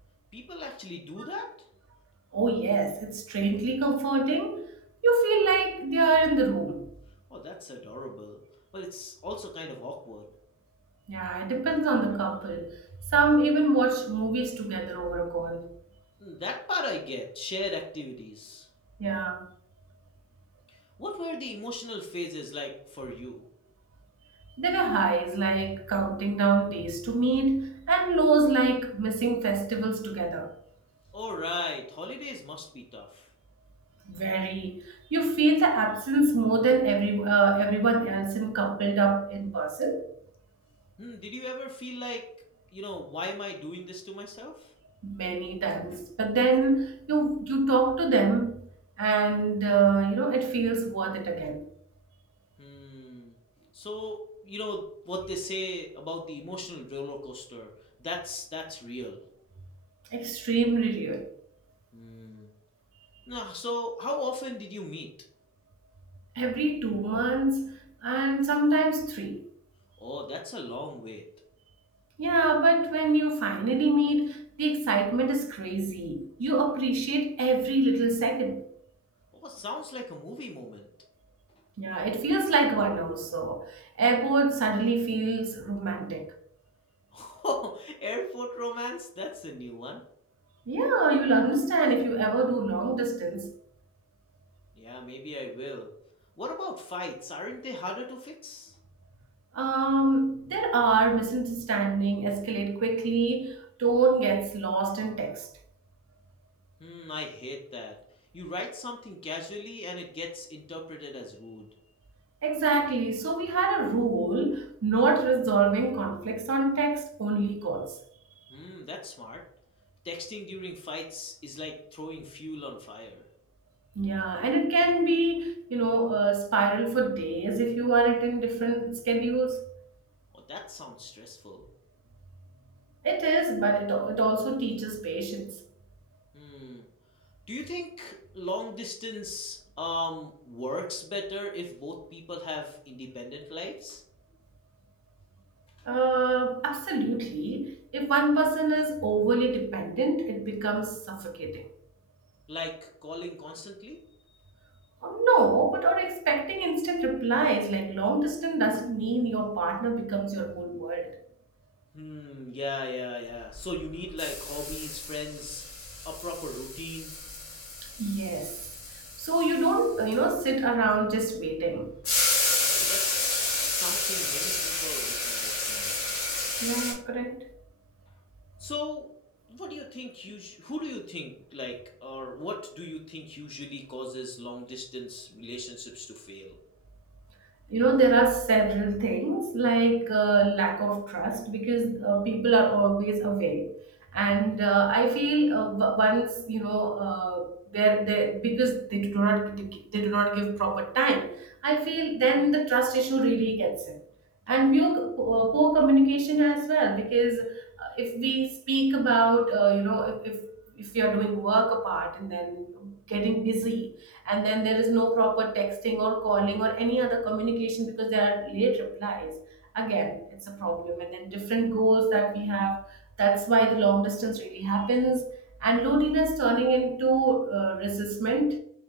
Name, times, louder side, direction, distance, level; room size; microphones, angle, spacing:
voice 1, 0.3-1.5 7.3-8.4 8.7-10.3 16.2-18.7 20.7-23.4 31.1-33.3 41.0-42.2 42.7-44.7 45.9-46.2 52.6-53.4 53.7-57.7 58.0-59.2 61.9-62.5 63.3-65.1 70.0-71.2 79.4-80.9 87.1-90.0 94.7-95.9 96.4-98.8 106.8-108.0 108.3-111.7 118.5-119.4 120.0-123.2 130.3-131.6 136.3-136.9 137.5-144.0 152.5-154.0 161.9-165.6 166.0-167.2 172.7-175.9 178.6-179.1 179.5-186.6, left 1 dB, 25° left, 0.5 m, -37 dB
voice 2, 2.3-4.7 5.0-6.9 11.1-12.7 13.1-15.7 19.0-19.5 24.6-30.5 34.0-40.0 45.0-48.7 49.0-51.7 60.1-61.3 66.4-67.8 68.0-69.4 72.2-78.6 81.8-86.3 90.7-93.5 99.5-105.5 112.4-117.9 124.0-129.6 133.0-135.5 145.9-151.6 155.0-161.1 168.0-168.5 169.2-171.9 176.6-177.4 187.7-193.7 194.1-204.0 204.5-210.5 210.8-219.4 219.7-222.8 223.2-225.3 225.6-228.6, right 3 dB, 85° right, 0.6 m, -25 dB
sound 1, 163.5-163.9 164.2-170.5 172.0-176.9, left 3 dB, 85° left, 1.1 m, -30 dB
3.3 x 2.7 x 3.7 m
head